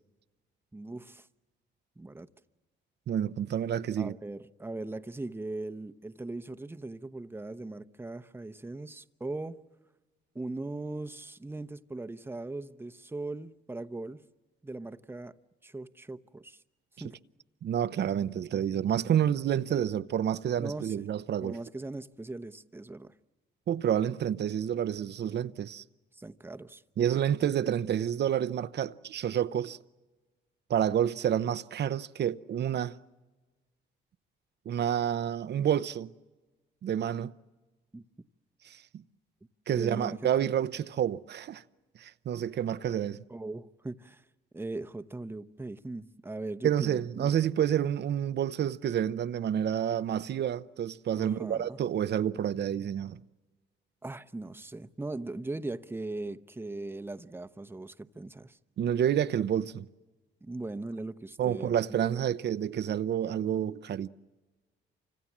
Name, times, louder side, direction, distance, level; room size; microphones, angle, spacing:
voice 1, 0.7-1.3 2.0-2.3 4.0-9.7 10.3-14.3 14.6-15.4 15.6-16.6 17.0-17.2 19.7-19.8 20.5-21.1 21.4-23.1 26.1-26.8 37.9-38.0 39.7-40.5 42.8-42.9 43.3-44.2 44.5-47.3 51.2-51.8 54.0-58.6 60.4-62.2, right 2 dB, 10° right, 0.9 m, -39 dB
voice 2, 3.1-4.1 17.6-21.6 23.7-25.8 27.0-29.8 30.7-32.9 34.7-36.1 36.8-37.3 38.6-39.0 39.7-41.6 42.0-43.2 46.6-53.2 58.8-59.9 61.4-64.1, right 10 dB, 60° right, 0.8 m, -29 dB
28.5 x 25.5 x 7.4 m
cardioid pair, 90°, 20 cm